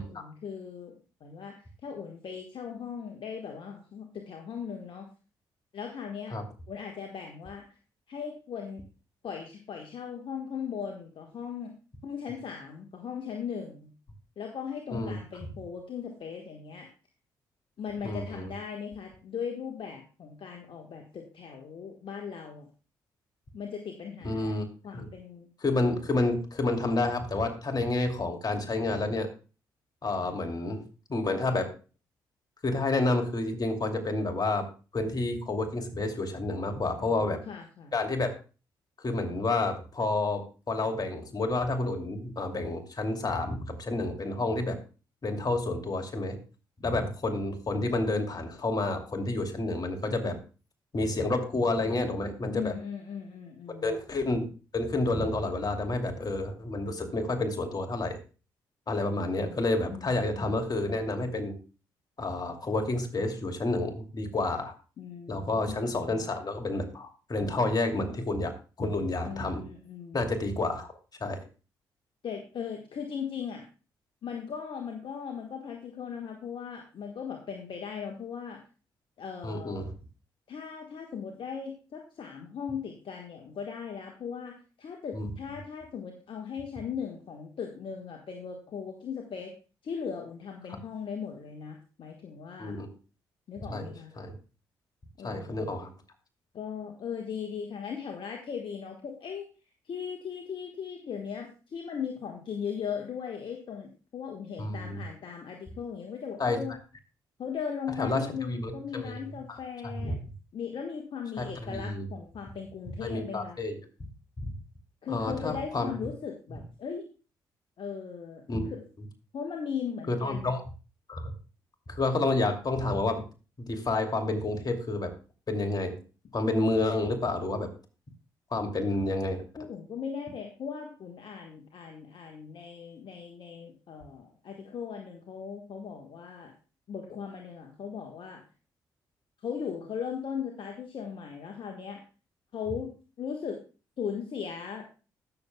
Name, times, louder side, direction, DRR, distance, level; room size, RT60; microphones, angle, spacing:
voice 1, 0.0-5.1 5.7-6.4 6.7-7.6 8.1-8.8 9.2-11.7 12.0-13.9 14.4-16.9 17.8-22.7 23.5-24.6 24.8-25.5 30.2-30.5 37.0-37.9 52.5-53.9 59.9-60.5 65.0-65.7 69.2-70.3 72.2-73.6 74.2-78.6 79.2-79.9 80.5-89.5 89.8-92.8 93.5-94.1 95.2-95.7 96.5-99.5 99.8-106.7 107.4-110.2 110.5-113.6 115.0-117.1 117.8-118.4 118.7-118.8 119.3-120.6 129.6-136.5 136.9-138.4 139.4-142.0 142.5-142.9 143.2-143.6 144.0-144.8, left 7 dB, 60° left, 3 dB, 1.4 m, -38 dB
voice 2, 14.9-15.2 18.0-18.5 24.2-24.6 24.9-25.1 25.6-29.3 30.0-30.8 31.1-31.7 32.6-34.6 34.9-37.4 37.9-38.3 39.0-40.4 40.7-44.8 45.2-46.4 46.8-50.4 50.9-52.7 53.8-54.5 54.7-58.2 58.9-61.6 62.2-64.7 65.3-68.5 68.8-69.6 70.1-70.9 71.2-71.4 79.4-79.9 85.1-85.3 92.6-92.9 93.7-94.3 95.2-95.9 104.6-105.0 106.4-106.8 108.0-109.2 109.5-110.2 111.4-112.1 113.0-113.8 114.4-114.5 115.1-115.9 118.5-118.8 120.1-120.6 121.1-121.3 121.9-123.2 123.6-125.1 125.5-126.0 126.3-127.7 128.5-129.4, left 2 dB, 40° left, 4 dB, 2.6 m, -29 dB
20.0 x 7.0 x 2.2 m, 0.34 s
hypercardioid pair, 50°, 10 cm